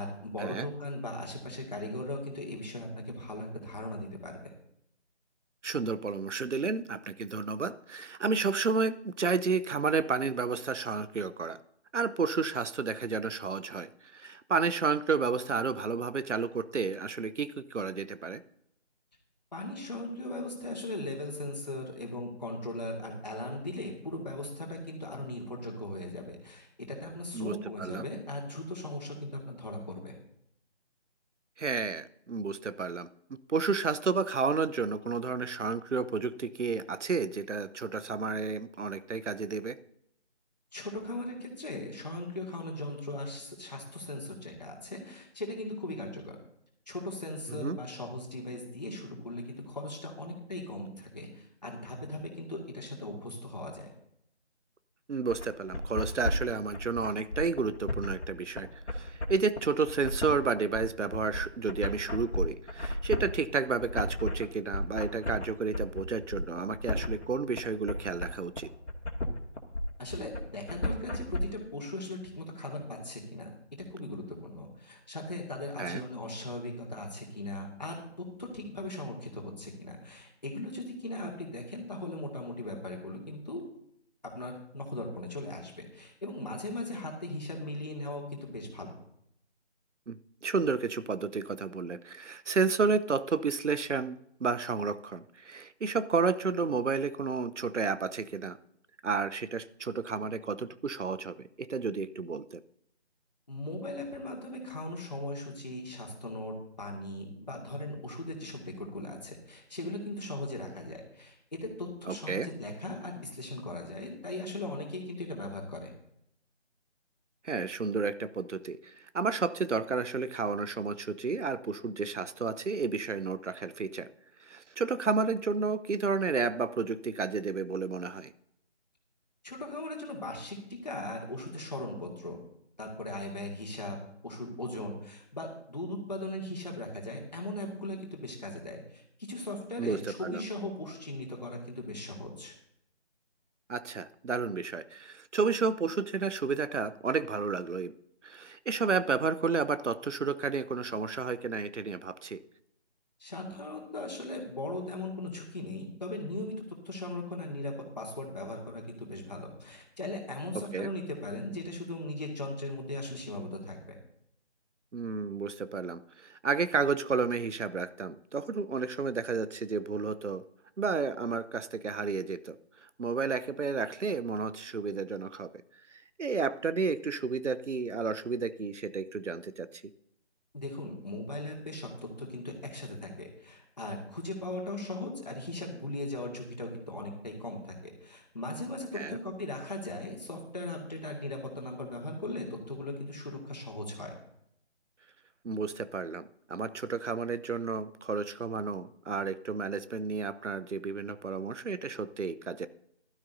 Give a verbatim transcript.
আর বড় হ্যাঁ, দোকান বা আশেপাশের কারিগররাও কিন্তু এই বিষয়ে আপনাকে ভালো একটা ধারণা দিতে পারবে। সুন্দর পরামর্শ দিলেন। আপনাকে ধন্যবাদ। আমি সবসময় চাই যে খামারের পানির ব্যবস্থা স্বয়ংক্রিয় করা আর পশুর স্বাস্থ্য দেখা যেন সহজ হয়। পানির স্বয়ংক্রিয় ব্যবস্থা আরো ভালোভাবে চালু করতে আসলে কি, কি করা যেতে পারে? পানির স্বয়ংক্রিয় ব্যবস্থায় আসলে লেভেল সেন্সর এবং কন্ট্রোলার আর অ্যালার্ম দিলে পুরো ব্যবস্থাটা কিন্তু আরো নির্ভরযোগ্য হয়ে যাবে। এটাতে আপনার শ্রম বুঝতে কমে পারলাম। যাবে আর দ্রুত সমস্যা কিন্তু আপনার ধরা পড়বে। হ্যাঁ, বুঝতে পারলাম। পশুর স্বাস্থ্য বা খাওয়ানোর জন্য কোনো ধরনের স্বয়ংক্রিয় প্রযুক্তি কি আছে যেটা ছোট খামারে অনেকটাই কাজে দেবে? ছোট খামারের ক্ষেত্রে স্বয়ংক্রিয় খাওয়ানোর যন্ত্র আর স- স্বাস্থ্য সেন্সর যেটা আছে সেটা কিন্তু খুবই কার্যকর। ছোট সেন্সর হুম। বা সহজ ডিভাইস দিয়ে শুরু করলে কিন্তু খরচটা অনেকটাই কম থাকে। আর ধাপে ধাপে কিন্তু এটার সাথে অভ্যস্ত হওয়া যায়। উম বুঝতে পারলাম। খরচটা আসলে আমার জন্য অনেকটাই গুরুত্বপূর্ণ একটা বিষয়। এই যে ছোট সেন্সর বা ডিভাইস ব্যবহার স যদি আমি শুরু করি, সেটা ঠিকঠাকভাবে কাজ করছে কিনা বা এটার কার্যকারিতা বোঝার জন্য আমাকে আসলে কোন বিষয়গুলো খেয়াল রাখা উচিত? আসলে দেখা দরকার যে প্রতিটা পশু আসলে ঠিকমতো খাবার পাচ্ছে কিনা, এটা খুবই গুরুত্বপূর্ণ। সাথে তাদের হ্যাঁ। আচরণে অস্বাভাবিকতা আছে কিনা আর তথ্য ঠিকভাবে সংরক্ষিত হচ্ছে কিনা, এগুলো যদি কিনা আপনি দেখেন তাহলে মোটামুটি ব্যাপারগুলো কিন্তু আপনার নখদর্পণে চলে আসবে। এবং মাঝে মাঝে হাতে হিসাব মিলিয়ে নেওয়াও কিন্তু বেশ ভালো। হুম, সুন্দর কিছু পদ্ধতির কথা বললেন। সেন্সরের তথ্য বিশ্লেষণ বা সংরক্ষণ এসব করার জন্য মোবাইলে কোনো ছোট অ্যাপ আছে কিনা? আর সেটা ছোট খামারে কতটুকু সহজ হবে? এটা যদি একটু বলতেন। মোবাইল অ্যাপের মাধ্যমে খাওয়ানোর সময়সূচি, স্বাস্থ্য নোট, পানি বা ধরেন ওষুধের যেসব রেকর্ডগুলো আছে, সেগুলো কিন্তু সহজে রাখা যায়। এতে তথ্য ওকে। সহজে দেখা আর বিশ্লেষণ করা যায়। তাই আসলে অনেকেই কিন্তু এটা ব্যবহার করে। হ্যাঁ, সুন্দর একটা পদ্ধতি। আমার সবচেয়ে দরকার আসলে খাওয়ানোর সময়সূচি আর পশুর যে স্বাস্থ্য আছে এ বিষয়ে নোট রাখার ফিচার। ছোট খামারের জন্য কি ধরনের অ্যাপ বা প্রযুক্তি কাজে দেবে বলে মনে হয়? ছোট খামারের জন্য বার্ষিক টিকা আর ওষুধের স্মরণপত্র, তারপরে আয় ব্যয়ের হিসাব, পশুর ওজন বা দুধ উৎপাদনের হিসাব রাখা যায় এমন অ্যাপগুলো কিন্তু বেশ কাজে দেয়। কিছু সফটওয়্যারে বুঝতে ছবি পারলাম। সহ পশু চিহ্নিত করা কিন্তু বেশ সহজ। আচ্ছা, দারুণ বিষয়। ছবি সহ পশু চেনার সুবিধাটা অনেক ভালো লাগলো। এই এসব অ্যাপ ব্যবহার করলে আবার তথ্য সুরক্ষা নিয়ে কোনো সমস্যা হয় কিনা এটা নিয়ে ভাবছি। সাধারণত আসলে বড় তেমন কোনো ঝুঁকি নেই। তবে নিয়মিত তথ্য সংরক্ষণ আর নিরাপদ পাসওয়ার্ড ব্যবহার করা কিন্তু বেশ ভালো। চাইলে এমন ওকে। সফটওয়্যারও নিতে পারেন যেটা শুধু নিজের যন্ত্রের মধ্যে আসলে সীমাবদ্ধ থাকবে। হুম, বুঝতে পারলাম। আগে কাগজ কলমে হিসাব রাখতাম। তখন অনেক সময় দেখা যাচ্ছে যে ভুল হতো বা আমার কাছ থেকে হারিয়ে যেত। মোবাইল একেবারে রাখলে মনে হচ্ছে সুবিধাজনক হবে। এই অ্যাপটা নিয়ে একটু সুবিধা কি আর অসুবিধা কি সেটা একটু জানতে চাচ্ছি। দেখুন, মোবাইল অ্যাপে সব তথ্য কিন্তু একসাথে থাকে। আর খুঁজে পাওয়াটাও সহজ আর হিসাব গুলিয়ে যাওয়ার ঝুঁকিটাও কিন্তু অনেকটাই কম থাকে। মাঝে, মাঝে হ্যাঁ, তথ্যের কপি রাখা যায়। সফটওয়্যার আপডেট আর নিরাপত্তা নাম্বার ব্যবহার করলে তথ্যগুলো কিন্তু সুরক্ষা সহজ হয়। বুঝতে পারলাম। আমার ছোট খামারের জন্য খরচ কমানো আর একটু ম্যানেজমেন্ট নিয়ে আপনার যে বিভিন্ন পরামর্শ এটা সত্যিই কাজে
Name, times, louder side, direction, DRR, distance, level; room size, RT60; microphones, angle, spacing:
voice 1, 0.0-4.5 19.5-30.2 40.7-46.4 46.9-53.9 70.0-73.5 73.9-78.0 78.4-83.6 84.3-89.0 103.5-115.9 129.4-132.4 132.8-134.0 134.2-142.5 153.2-156.5 156.8-164.0 180.5-181.9 182.2-194.2, left 1 dB, 35° left, 0 dB, 2.0 m, -38 dB
voice 2, 5.6-11.6 11.9-18.4 27.3-28.0 31.6-33.1 33.5-39.8 47.5-47.8 55.1-68.7 75.8-76.0 90.1-98.6 99.0-102.6 112.1-112.5 117.4-124.1 124.4-128.3 139.8-140.4 143.7-147.9 148.2-152.4 160.5-160.9 164.9-170.4 170.8-172.6 172.8-175.5 175.9-179.9 188.9-189.2 195.4-202.7, right 4 dB, 85° right, 15 dB, 0.8 m, -31 dB
sound 1, 55.3-71.4, left 1 dB, 65° left, 2.0 m, -33 dB
15.0 x 12.0 x 2.6 m, 0.74 s
figure-of-eight pair, 175°, 35 cm